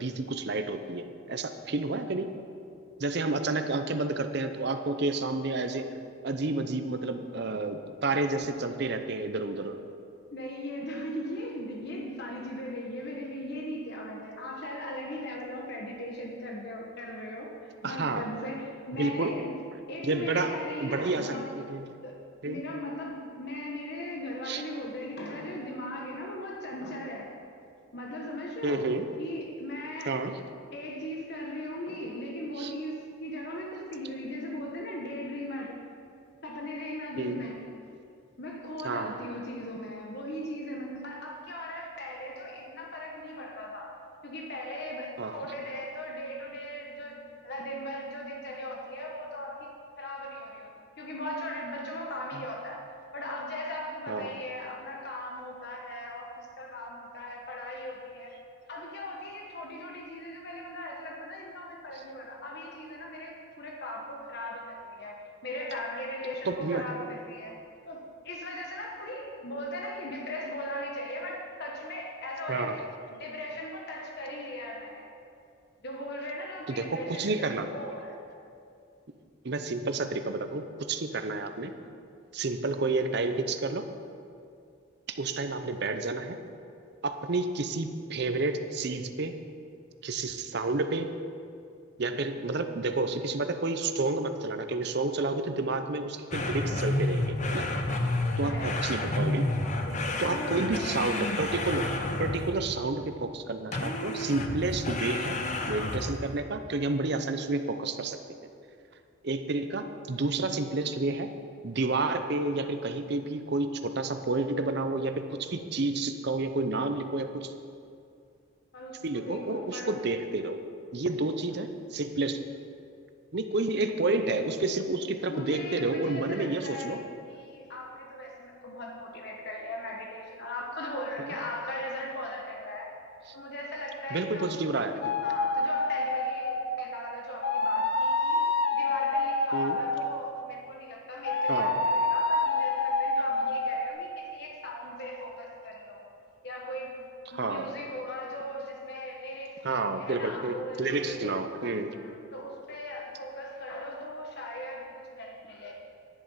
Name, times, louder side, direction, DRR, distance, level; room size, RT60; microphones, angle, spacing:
voice 1, 0.0-2.3 3.0-5.9 6.2-9.8 17.8-18.2 18.9-19.3 20.0-21.8 22.4-22.6 24.4-24.6 28.6-29.1 30.0-30.4 32.6-32.7 37.2-37.4 38.8-39.2 45.2-45.4 52.3-52.4 54.1-54.3 66.5-66.9 72.5-72.8 76.7-77.7 79.4-81.7 82.3-83.9 85.1-86.4 87.0-89.4 90.0-91.1 92.0-97.7 98.4-99.5 100.2-105.4 105.7-108.2 109.2-111.3 111.6-117.5 119.0-120.6 120.9-122.4 123.3-127.0 131.3-131.4 134.1-135.2 139.5-139.8 141.5-141.8 147.3-147.7 149.6-152.0, right 3 dB, 55° right, 8 dB, 0.7 m, -30 dB
voice 2, 10.3-19.6 19.9-21.5 22.0-22.2 22.4-27.3 27.9-28.9 29.2-30.2 30.7-35.8 36.4-37.6 38.4-44.0 44.2-49.7 50.0-50.7 51.0-52.8 53.1-58.3 58.7-67.6 67.9-72.8 73.1-75.1 75.8-78.2 92.1-92.2 97.9-98.8 99.6-101.1 118.7-120.0 125.3-132.9 133.3-134.5 135.2-138.4 138.7-146.1 146.4-146.9 147.3-151.4 151.9-155.7, left 1 dB, 55° left, 0 dB, 1.2 m, -38 dB
sound 1, 96.3-102.7 103.7-106.3, left 2 dB, 35° left, 0.8 m, -30 dB
sound 2, 135.0-136.8 137.4-140.3 141.2-143.9, left 3 dB, 75° left, 0.9 m, -27 dB
10.5 x 10.5 x 5.6 m, 2.4 s
head